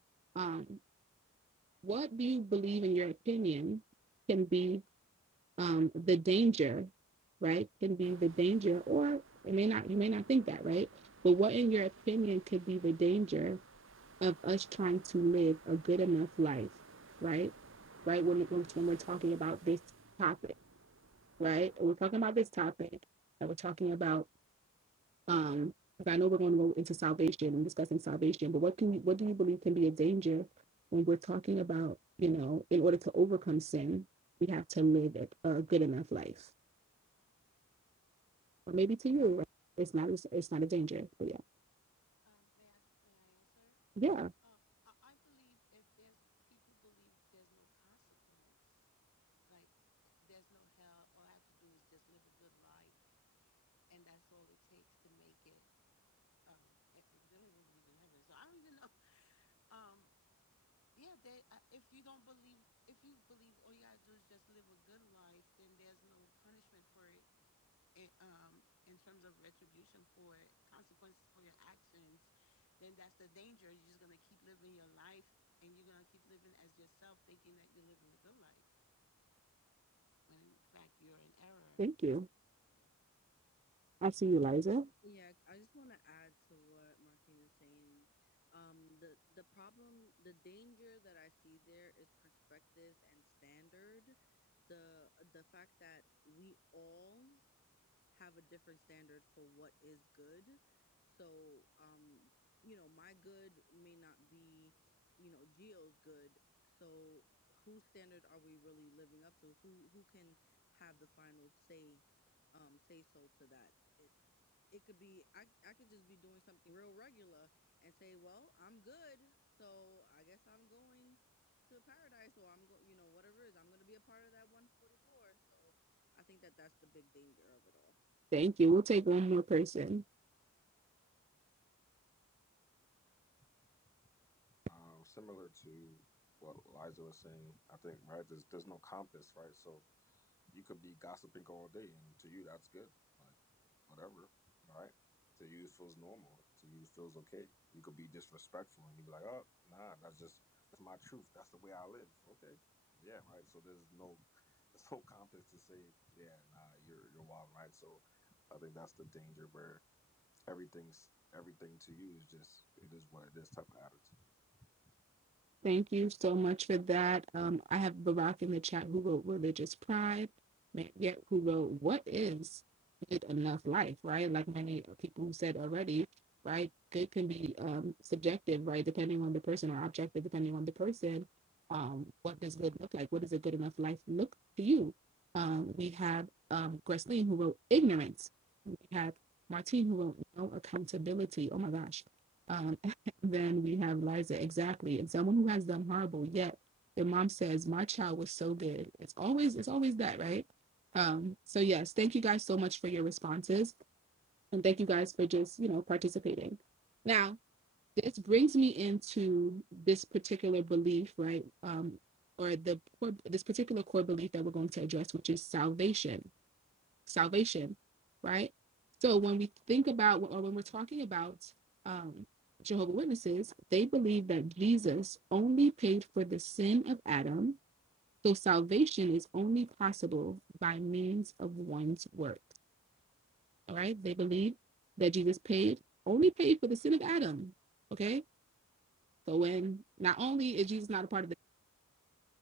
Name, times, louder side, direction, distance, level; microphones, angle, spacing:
voice 1, 0.4-0.8 1.8-3.8 4.3-4.8 5.6-6.9 7.4-10.9 11.2-13.6 14.2-16.7 17.2-17.5 18.1-19.8 20.2-20.5 21.4-22.9 23.4-24.2 25.3-25.7 26.1-30.5 30.9-34.0 34.4-36.5 38.7-39.4 39.8-41.4 44.0-44.3 81.8-82.3 84.0-84.9 128.3-130.0 165.6-170.3 170.7-172.6 173.1-174.8 175.2-176.1 176.4-181.3 181.7-184.3 184.6-184.9 185.3-188.3 188.7-189.1 189.5-192.0 192.5-192.9 193.2-196.6 197.0-198.9 199.2-200.4 200.9-203.7 204.5-206.6 207.0-207.4 208.0-212.0 212.4-216.2 217.1-217.7 218.2-218.5 219.0-221.5 221.9-222.2 222.6-227.6 228.2-232.4 233.7-234.5 235.0-235.8 236.1-237.5 237.9-238.2 239.3-241.3, right 4 dB, 30° right, 0.3 m, -33 dB
sound 1, 8.0-21.8, right 3 dB, 60° right, 2.0 m, -57 dB
voice 2, 42.2-43.8 44.4-48.9 49.5-49.7 50.2-53.6 53.9-55.6 56.5-60.1 61.0-67.2 67.9-75.3 75.6-78.8 80.3-81.9, left 3 dB, 80° left, 4.5 m, -65 dB
voice 3, 85.0-88.1 88.5-97.5 98.1-100.6 101.2-102.3 102.6-104.7 105.2-106.4 106.8-112.0 112.5-113.7 114.0-114.1 114.7-117.5 117.8-121.2 121.7-125.7 126.1-128.0, left 2 dB, 45° left, 2.3 m, -61 dB
voice 4, 134.7-136.1 136.4-142.9 143.2-143.3 143.9-144.3 144.6-144.9 145.4-150.4 150.7-152.6 152.9-159.8 160.5-164.3 164.8-164.9, left 1 dB, 15° left, 2.9 m, -57 dB
head